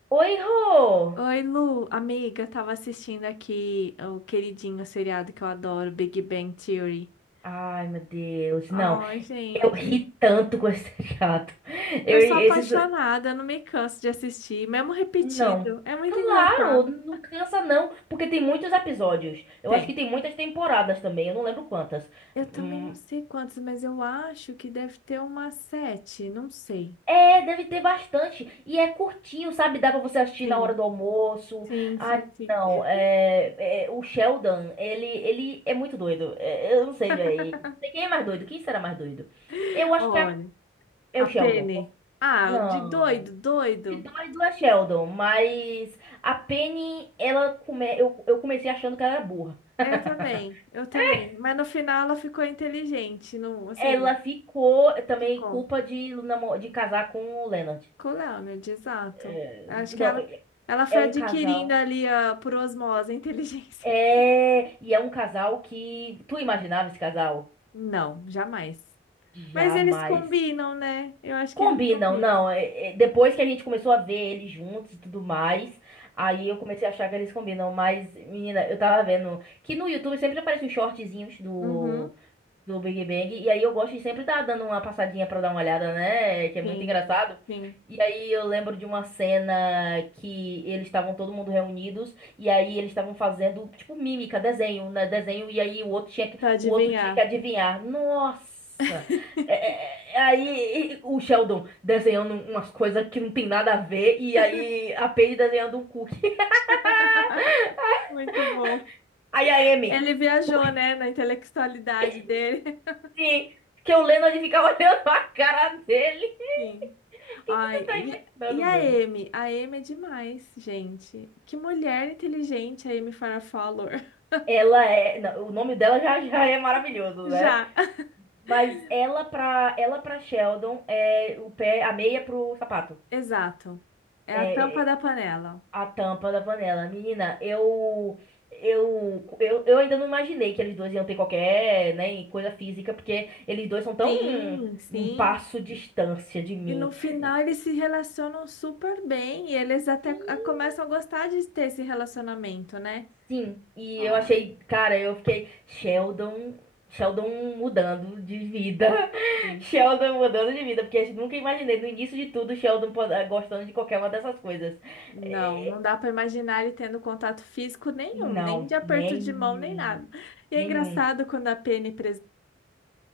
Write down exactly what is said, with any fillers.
Oi, Rô! Oi, Lu, amiga, tava assistindo aqui o queridinho seriado que eu adoro, Big Bang Theory. Ai, meu Deus, não. Ai, Eu gente, ri tanto com esse seriado. Eu, eu sou esses, apaixonada, eu não me canso de assistir, mesmo não. repetido. É muito Claro, engraçado. não cansa não, porque tem muitos episódios. Eu acho que Tem. tem muitas temporadas também, eu não lembro quantas. Eu também não Hum, sei quantos, mas eu acho que deve ter umas sete, não sei. é, deve ter bastante. E é curtinho, sabe? Dá pra você assistir na hora Sim, do almoço. sim, Ah, sim, sim. não. É, é, o Sheldon, ele, ele é muito doido. É, eu não sei, velho. Não sei quem é mais doido. Quem será mais doido? Eu acho que é, Olha, é o a Sheldon. Penny. Ah, de Não. doido, De doido. doido é Sheldon, mas a Penny, ela come... eu, eu comecei achando que ela era burra. Eu também, eu também. Mas no final ela ficou inteligente, não, assim, Ela ficou também ficou. culpa de, namo- de casar com o Leonard. Com o Leonard, exato. É, Acho que não, ela, ela é foi um adquirindo casal. ali a, por osmose a inteligência. É, e é um casal que. Tu imaginava esse casal? Não, jamais. Mas eles Jamais. combinam, né? Eu acho que eles Combinam, combinam. não. é- é, depois que a gente começou a ver eles juntos e tudo mais, aí eu comecei a achar que eles combinam. Mas, menina, eu tava vendo que no YouTube sempre aparecem uns shortzinhos do, Uhum, do Big Bang. E aí eu gosto de sempre estar dando uma passadinha pra dar uma olhada, né? Que é muito sim, engraçado. sim. E aí eu lembro de uma cena que eles estavam todo mundo reunidos e aí eles estavam fazendo tipo mímica, desenho, né? Desenho e aí o outro tinha que, Pra o outro tinha que adivinhar. adivinhar. Nossa! É, é, é, aí o Sheldon desenhando umas coisas que não tem nada a ver e aí a Paige desenhando um cookie. Muito bom. Aí a Amy, Ele viajou, né, na intelectualidade dele. sim, que o Leonard fica olhando a cara dele. Sim. O que que você Ai, tá e, e enxergando, a velho? Amy? A Amy é demais, gente. Que mulher inteligente a Amy Farrah Fowler. Ela é, não, o nome dela já, já é maravilhoso, né? Já. Mas ela pra, ela pra Sheldon é o pé, a meia pro sapato. Exato. É a tampa É da panela. a tampa da panela. Menina, eu, eu, eu, eu ainda não imaginei que eles dois iam ter qualquer, né, coisa física, porque eles dois são tão Sim, um sim. passo distância de E no mim. final eles se relacionam super bem e eles até ah, começam a gostar de ter esse relacionamento, né? Sim, e eu Ai, achei, cara, eu fiquei Sheldon, Sheldon mudando de vida. sim. Sheldon mudando de vida, porque eu nunca imaginei no início de tudo Sheldon po- eh, gostando de qualquer uma dessas coisas. Não, não dá para imaginar ele tendo contato físico nenhum, nem de Não, aperto de mão, nem nada. nenhum, E é nenhum. engraçado quando a Penny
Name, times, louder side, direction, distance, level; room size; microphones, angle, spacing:
voice 1, 0.1-1.2 7.4-9.2 9.5-12.8 15.2-15.6 16.1-22.2 22.6-22.9 27.1-32.2 32.5-37.5 37.9-39.2 39.5-40.3 41.1-41.6 42.5-43.0 44.1-49.5 49.8-49.9 50.9-51.2 53.8-57.8 59.2-60.2 60.9-61.7 63.8-67.4 69.3-70.2 71.6-82.1 82.7-87.4 88.0-96.3 96.6-96.8 97.2-98.4 98.9-99.0 99.5-108.8 109.3-110.0 112.0-112.1 113.2-113.5 113.8-116.7 117.2-118.8 124.5-127.5 128.5-133.0 134.3-134.8 135.7-138.2 138.5-144.6 144.9-147.1 150.1-150.6 153.3-156.5 156.9-165.7 168.1-170.0 170.6-171.0, right 1 dB, 10° right, 0.5 m, -25 dB
voice 2, 1.2-7.1 8.7-10.0 12.1-16.9 19.7-19.9 22.4-27.0 30.4-30.7 31.7-33.1 37.1-37.2 37.6-37.7 39.5-40.5 41.2-41.9 42.2-44.1 49.8-54.1 55.4-55.6 58.0-59.4 59.7-60.2 60.7-63.7 67.7-68.7 69.5-71.8 72.1-72.3 76.2-76.4 81.6-82.1 86.6-87.0 87.5-87.8 96.4-97.2 98.8-99.5 104.4-104.6 106.8-107.4 108.1-108.8 109.4-113.0 116.6-116.9 117.2-118.2 118.5-124.5 127.2-127.9 128.5-128.9 133.1-133.8 134.3-135.6 144.0-145.4 146.7-153.1 154.0-154.3 159.4-159.6 165.1-172.2, left 6 dB, 75° left, 0.4 m, -28 dB
6.0 x 2.2 x 3.6 m
head